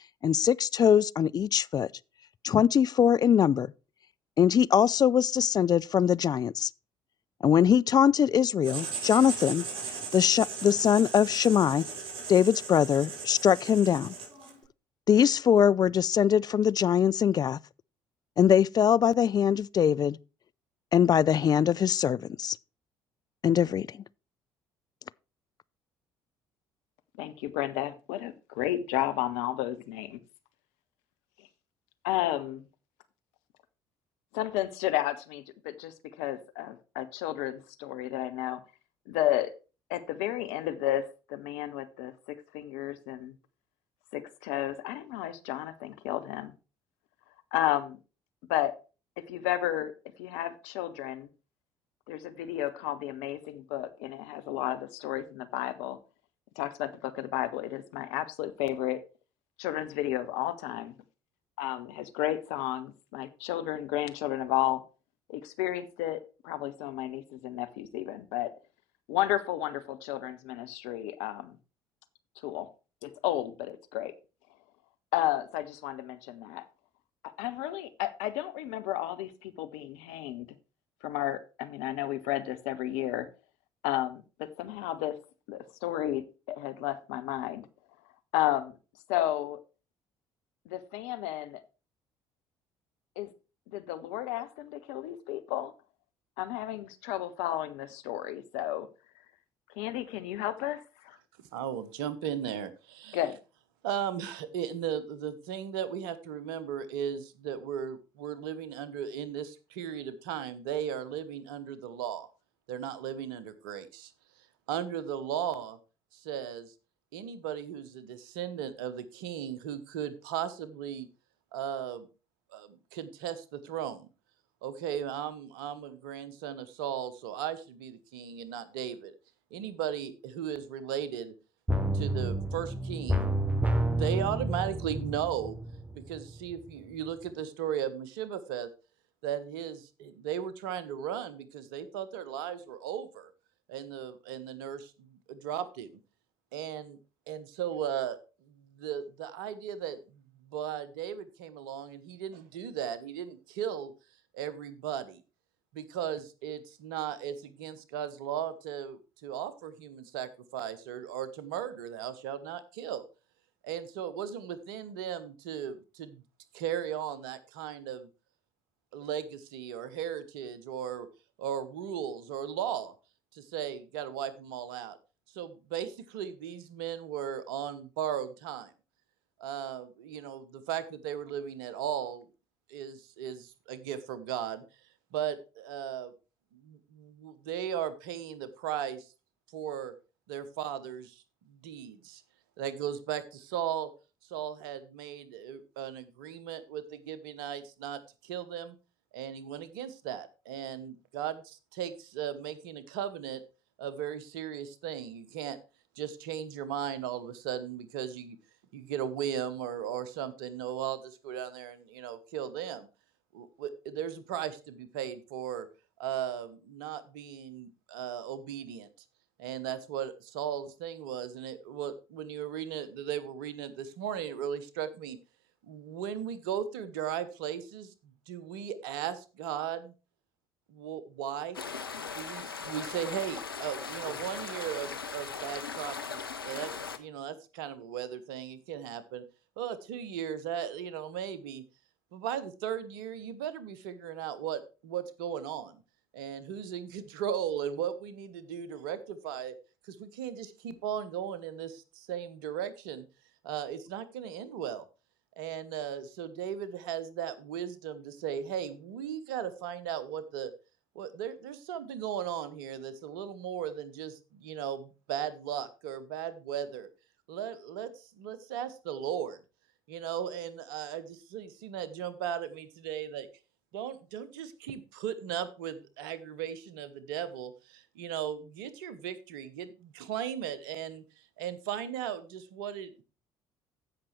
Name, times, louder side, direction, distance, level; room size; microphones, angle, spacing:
voice 1, 0.2-1.9 2.4-3.7 4.4-6.7 7.4-9.6 10.1-11.8 12.3-14.1 15.1-17.6 18.4-20.2 20.9-22.6 23.4-24.0, left 8 dB, 35° left, 0.4 m, -22 dB
Writing, 8.6-14.6, right 5 dB, 50° right, 5.0 m, -38 dB
voice 2, 27.2-30.2 32.0-32.6 34.3-38.6 39.1-39.5 39.9-43.3 44.1-46.5 47.5-48.0 48.5-48.8 49.3-49.9 50.2-51.3 52.1-56.0 56.6-59.0 59.6-60.9 61.6-64.8 65.3-68.5 69.1-71.6 72.4-72.7 73.0-74.1 75.1-76.6 77.4-80.5 81.0-83.3 83.8-85.2 85.5-87.7 88.3-88.7 89.1-89.6 90.7-91.6 93.2-93.3 93.7-95.7 96.4-98.9 99.8-101.2 103.1-103.4, left 14 dB, 65° left, 1.0 m, -32 dB
voice 3, 101.5-103.2 103.8-112.3 112.7-114.1 114.7-115.8 116.1-116.7 117.1-121.1 121.5-122.1 122.5-124.1 124.6-129.1 129.5-131.3 131.9-133.3 133.8-135.6 135.9-138.7 139.2-143.3 143.7-145.9 146.5-147.0 147.3-148.2 148.5-153.9 154.3-155.2 155.7-163.0 163.6-166.2 166.5-168.1 168.9-171.1 171.4-172.9 173.3-175.0 175.3-178.7 179.4-182.3 182.7-184.6 185.1-186.1 186.5-189.1 189.5-189.9 190.3-192.2 192.6-193.9 194.3-198.8 199.1-203.4 203.8-205.6 206.0-208.4 208.7-212.9 213.3-215.7 216.0-218.9 219.4-225.2 225.6-227.9 228.3-229.9 230.7-231.6 232.1-239.2 239.6-241.6 242.1-245.8 246.1-249.5 249.8-253.1 253.4-254.9 255.4-260.5 260.9-266.9 267.3-269.4 269.9-273.3 273.7-281.0 281.4-283.0, right 9 dB, 70° right, 1.0 m, -36 dB
sound 1, 131.7-136.4 136.7-136.8, right 1 dB, 10° right, 1.5 m, -30 dB
sound 2, 231.5-237.0, left 5 dB, 90° left, 0.7 m, -39 dB
15.5 x 5.9 x 3.2 m
figure-of-eight pair, 55°, 12 cm